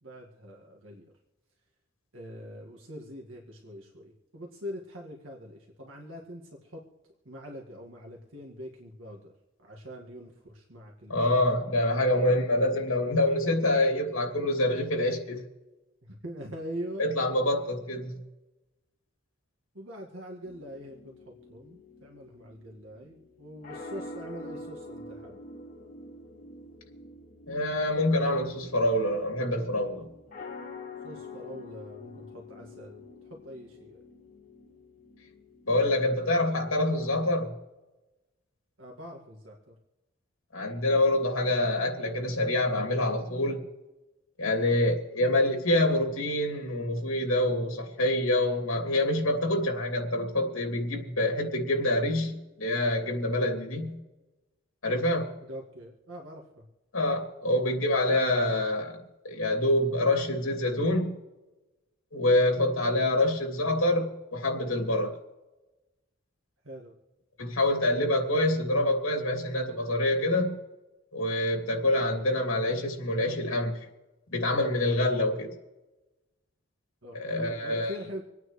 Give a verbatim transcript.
بعدها غير آه وصير زيد هيك شوي شوي وبتصير تحرك هذا الاشي. طبعا لا تنسى تحط معلقة او معلقتين بيكنج باودر عشان ينفش معك. اه ده حاجة مهمة، لازم لو لو نسيتها يطلع كله زي رغيف العيش كده. ايوه يطلع مبطط كده. وبعدها على القلاية هيك بتحطهم، تعملهم على القلاية. والصوص اعمل اي صوص انت حابب. آه ممكن اعمل صوص فراولة، انا بحب الفراولة. صوص فراولة، ممكن تحط عسل، تحط اي شيء يعني. بقول لك، انت تعرف تعرف الزعتر؟ اه بعرف الزعتر. عندنا برضه حاجة أكلة كده سريعة بعملها على طول، يعني هي مل- فيها بروتين ومفيدة وصحية وما هي مش ما بتاخدش حاجة. أنت بتحط بتجيب حتة جبنة قريش اللي هي جبنة بلدي دي، عارفها؟ ده اوكي، اه بعرفها. اه، وبتجيب عليها يا دوب رشة زيت زيتون، وتحط عليها رشة زعتر وحبة البركة. حلو. بتحاول تقلبها كويس، تضربها كويس بحيث إنها تبقى طرية كده، وبتاكلها عندنا مع العيش اسمه العيش القمح، بيتعمل من الغلة وكده. اوكي، اه كثير آه، حلو.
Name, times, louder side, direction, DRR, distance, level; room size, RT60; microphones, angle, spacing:
voice 1, 0.0-1.1 2.1-6.8 7.3-9.3 9.6-11.4 16.0-17.1 19.7-25.4 31.0-33.0 33.3-34.0 38.8-39.7 55.5-56.7 62.4-62.7 66.6-67.0 77.0-78.2, equal, 70° right, 0 dB, 2.0 m, -43 dB
voice 2, 11.1-15.5 17.0-18.2 27.5-30.1 35.7-37.6 40.5-43.7 44.4-54.0 54.8-55.3 56.9-61.2 62.1-65.2 67.4-70.6 71.1-73.8 74.3-75.5 77.1-77.9, left 1 dB, 75° left, 3 dB, 2.7 m, -26 dB
sound 1, 20.5-36.3, left 2 dB, 40° left, 2.2 m, -47 dB
27.0 x 9.2 x 3.2 m, 1.1 s
head